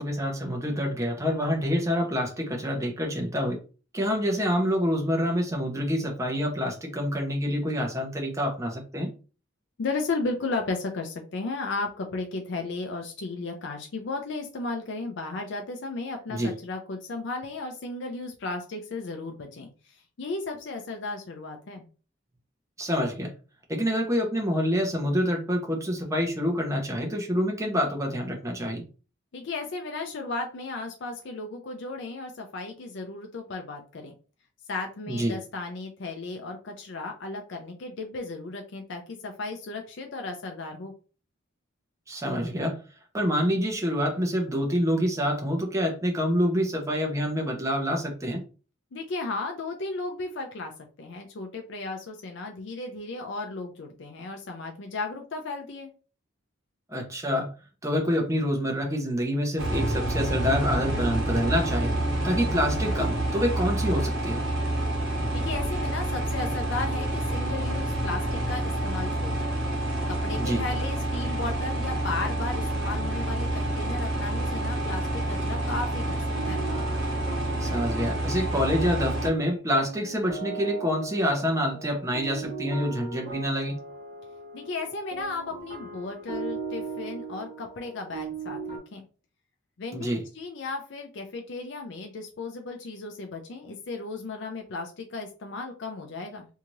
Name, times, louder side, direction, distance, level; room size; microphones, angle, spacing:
voice 1, 0.0-3.6 3.9-9.1 16.3-16.5 22.8-23.3 23.7-28.9 35.1-35.3 42.1-42.8 43.1-48.4 56.9-57.5 57.8-61.9 62.2-64.4 70.4-70.6 77.6-83.8 89.9-90.2, equal, 15° right, 0.7 m, -27 dB
voice 2, 9.8-19.7 20.2-21.9 29.3-34.1 34.7-40.9 48.9-50.7 51.0-55.9 65.3-69.5 70.1-76.2 76.5-76.6 84.5-89.0 89.8-96.5, left 3 dB, 65° left, 0.5 m, -35 dB
sound 1, 59.6-79.3, right 1 dB, 80° right, 1.0 m, -28 dB
sound 2, 76.3-88.8, right 4 dB, 40° right, 0.9 m, -39 dB
2.7 x 2.4 x 3.0 m
head